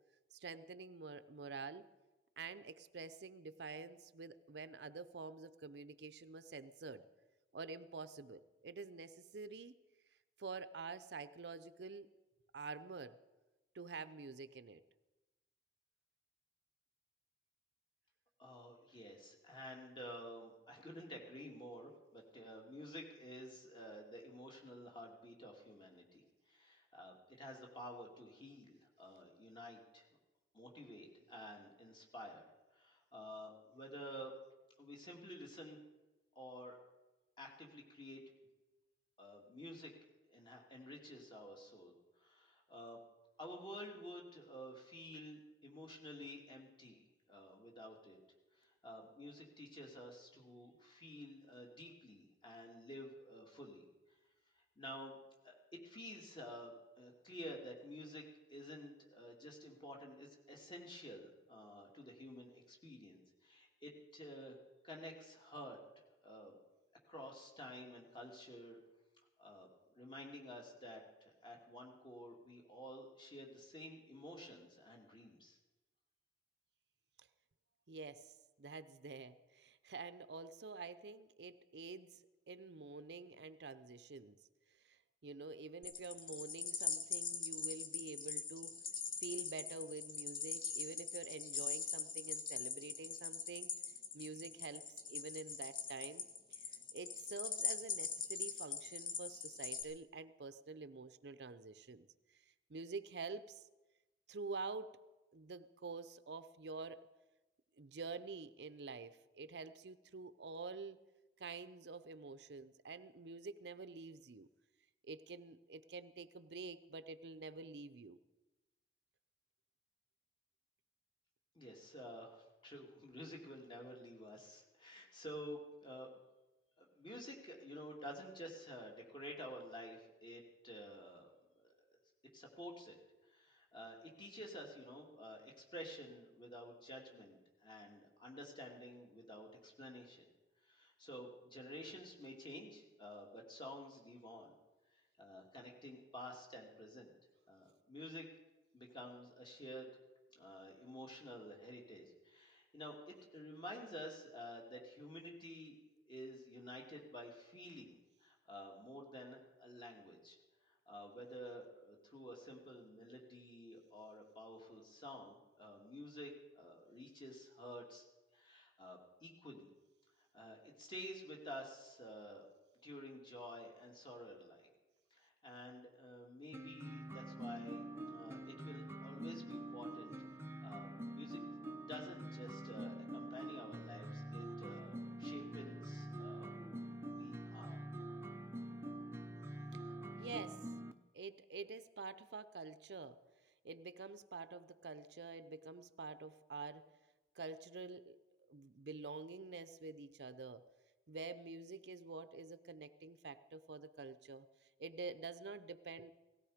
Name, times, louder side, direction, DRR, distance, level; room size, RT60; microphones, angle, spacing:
voice 1, 0.3-1.9 2.4-7.0 7.5-9.7 10.4-12.1 12.5-13.2 13.7-14.8 77.9-78.3 78.6-84.4 84.8-88.8 89.2-93.7 94.1-94.8 95.1-96.6 96.9-102.1 102.7-103.7 104.3-105.0 105.3-107.1 107.8-111.0 111.4-114.5 115.0-118.2 189.7-189.8 190.2-190.7 191.1-193.2 193.6-196.9 197.4-198.2 198.5-200.6 201.1-204.5 204.8-206.1, right 4 dB, 75° right, 13 dB, 0.6 m, -48 dB
voice 2, 18.4-30.1 30.5-32.5 32.7-34.3 34.8-35.8 36.3-36.8 37.4-38.2 39.2-39.9 40.3-43.0 43.4-48.2 48.5-53.8 54.5-55.2 55.4-55.6 55.8-58.2 58.5-64.6 64.8-65.8 66.2-66.5 67.1-68.8 69.4-71.0 71.4-75.6 121.5-126.1 126.8-131.8 132.3-133.0 133.3-140.3 140.6-144.5 144.9-147.1 147.5-148.3 148.7-149.9 150.3-155.7 156.1-160.4 160.7-168.0 168.3-169.7 170.3-172.4 172.8-174.7 175.1-181.4 181.8-186.8 187.1-187.9, equal, 25° left, 1 dB, 2.6 m, -52 dB
sound 1, 85.8-99.8, left 6 dB, 50° left, 1.9 m, -42 dB
sound 2, 176.5-190.9, right 1 dB, 15° right, 0.7 m, -47 dB
17.5 x 16.5 x 5.1 m, 1.1 s
head